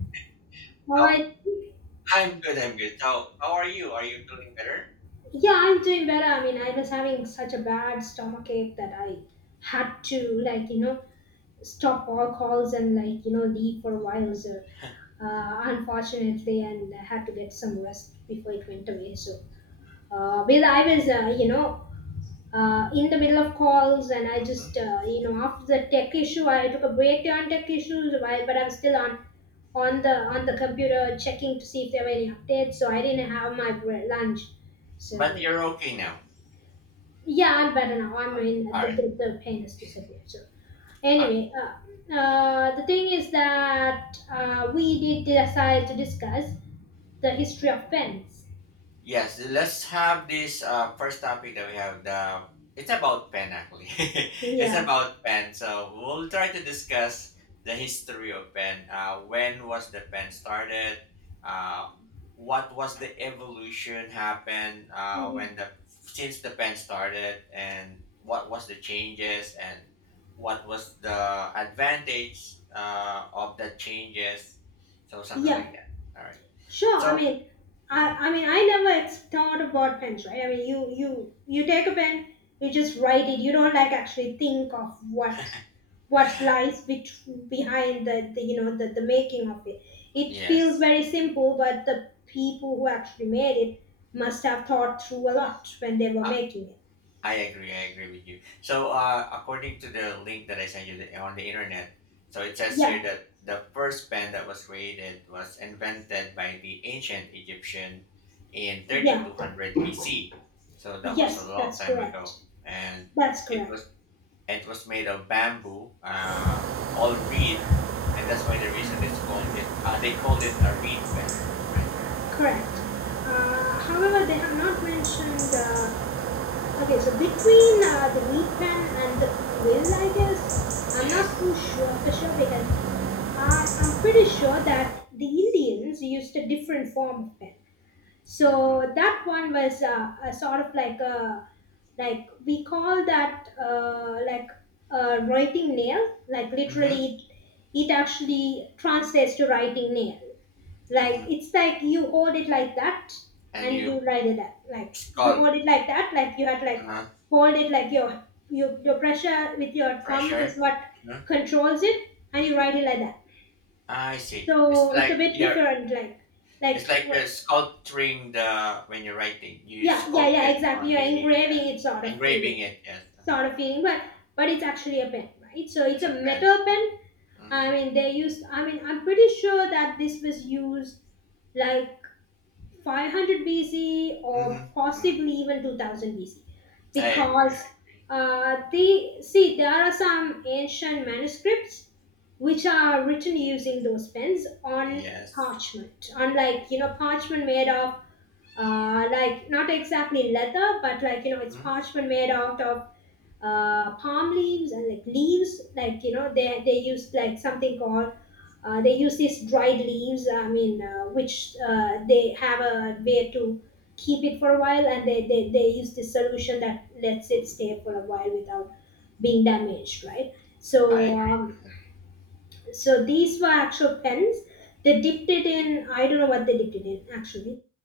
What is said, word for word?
How How, are you? I'm good, I'm good. How how are you? Are you feeling better? Yeah, I'm doing better. I mean, I was having such a bad stomach ache that I had to, like, you know, stop all calls and, like, you know, leave for a while. So, uh, unfortunately, and I had to get some rest before it went away. So, uh, well, I was, uh, you know, uh, in the middle of calls, and I just, uh, you know, after the tech issue, I took a break on tech issues, while- but I'm still on on the on the computer checking to see if there were any updates. So I didn't have my bre- lunch. But So you're okay now. yeah, I'm better now. I mean, All the, right. the, the pain has disappeared. So All right. anyway, uh, uh, the thing is that uh, we did decide to discuss the history of pens. Yes, let's have this uh, first topic that we have. The it's about pen actually. It's Yeah. about pen. So we'll try to discuss the history of pen. Uh, when was the pen started? Uh, what was the evolution happened uh, when Mhm. the since the pen started, and what was the changes, and what was the advantage uh, of the changes? So something like Yeah. that. All right. Sure. I So mean, I, I mean, I never ex- thought about pens, right? I mean, you, you, you take a pen, you just write it. You don't like actually think of what, what lies bet- behind the, the, you know, the, the making of it. It feels yes. very simple, but the people who actually made it must have thought through a lot when they were making it. I agree. I agree with you. So, uh, according to the link that I sent you the- on the internet, so it says here Yeah. that the first pen that was created was invented by the ancient Egyptian in Yeah. thirty-two hundred B C. So that was a Yes, long that's time ago, correct. and That's it correct. was it was made of bamboo, uh, all reed, and that's why the reason it's called it. Uh, they called it a reed pen, right? Correct. Uh, however, they have not mentioned. Uh, okay, so between uh, the wheat pen and the quill, I guess I'm not Yes. too sure for sure because I, I'm pretty sure that the Indians used a different form of pen. Mm-hmm. So that one was uh, a sort of like a like we call that uh, like a writing nail. Like Mm-hmm. literally, it, it actually translates to writing nail. Like Mm-hmm. it's like you hold it like that And and you you write it at like you skull hold it like that, like you had to like uh, hold it like your your, your pressure with your thumb pressure. is what Mhm. controls it, and you write it like that. I see. It's So it's like a bit you're. different, like It's like like you're sculpturing the when you're writing. You yeah, yeah, sculpt yeah, it exactly. on You're the engraving it, sort of engraving feeling, it. Yes. Uh-huh. sort of feeling, but but it's actually a pen, right? So it's It's a a pen. metal pen. I Mm-hmm. mean, they used. I mean, I'm pretty sure that this was used like five hundred B C Mm-hmm. or Mm-hmm. possibly even two thousand B C, I agree. because I agree. uh, they see there are some ancient manuscripts which are written using those pens on Yes. parchment, on like you know parchment made of uh, like not exactly leather, but like you know it's Mm-hmm. parchment made out of uh, palm leaves and like leaves, like you know they they use like something called uh, they use these dried leaves, I mean, uh, which uh, they have a way to keep it for a while, and they, they, they use this solution that lets it stay for a while without being damaged, right? I So agree. um, Mm-hmm. so these were actual pens. They dipped it in, I don't know what they dipped it in actually.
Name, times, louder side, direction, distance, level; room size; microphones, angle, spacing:
voice 1, 0.9-1.2 1.5-1.6 5.3-9.2 9.6-11.0 11.6-14.6 15.0-18.0 18.3-19.4 20.1-22.1 22.5-29.2 29.7-34.5 35.0-35.4 37.3-39.9 40.3-40.4 41.0-46.6 47.2-48.2 54.4-54.8 65.1-65.4 75.3-75.7 76.7-77.3 77.9-82.3 82.6-85.5 86.1-92.0 92.3-93.7 94.1-96.7 102.7-103.0 108.9-109.2 109.7-110.1 111.0-112.1 113.2-113.7 116.4-116.5 118.1-118.2 121.7-121.8 122.3-126.0 126.7-130.6 130.9-132.8 133.3-137.5 138.3-141.4 142.0-144.5 144.9-147.2 147.7-150.3 150.9-153.2 153.6-154.8 155.2-156.9 157.3-158.2 158.5-160.8 161.3-162.0 162.3-163.1 164.5-166.1 166.6-167.2 169.8-172.5 173.3-175.2 175.5-177.0 177.5-180.9 181.5-181.9 182.9-186.3 186.9-187.5 188.1-191.8 192.4-195.0 195.3-198.0 198.6-202.9 203.4-208.1 208.6-213.5 214.0-218.7 219.2-220.3 220.6-221.8 222.7-227.5, left 2 dB, 20° left, 1.2 m, -24 dB
voice 2, 2.1-4.8 14.7-14.9 24.6-24.7 33.6-33.7 35.1-36.2 38.3-38.4 38.7-38.9 39.8-40.0 41.2-41.3 49.0-52.4 52.9-57.3 57.7-60.9 61.4-61.9 62.4-65.7 66.1-68.0 68.2-69.8 70.4-74.4 75.1-75.6 76.1-76.3 76.7-77.2 78.0-78.1 85.3-85.6 86.2-86.5 90.3-90.6 96.2-96.3 97.2-101.8 102.3-103.1 103.4-108.0 108.5-109.1 109.4-110.2 110.8-112.3 112.6-113.0 113.7-113.8 114.5-116.6 116.9-117.6 118.2-121.3 121.7-121.8 123.2-123.4 131.0-131.3 138.5-138.8 146.7-147.0 151.1-151.2 153.5-154.0 154.9-155.4 156.8-157.0 160.0-160.5 161.0-161.2 163.9-164.4 164.7-165.6 166.7-171.6 172.0-173.0 176.0-176.4 177.4-177.7 184.3-184.7 184.9-185.1 186.9-187.5 194.9-195.3 198.5-198.9 201.5-201.7 220.9-221.3, left 4 dB, 75° left, 1.9 m, -30 dB
sound 1, 116.2-135.0, right 8 dB, 30° right, 0.4 m, -30 dB
4.3 x 3.8 x 2.7 m
hypercardioid pair, 45°, 43 cm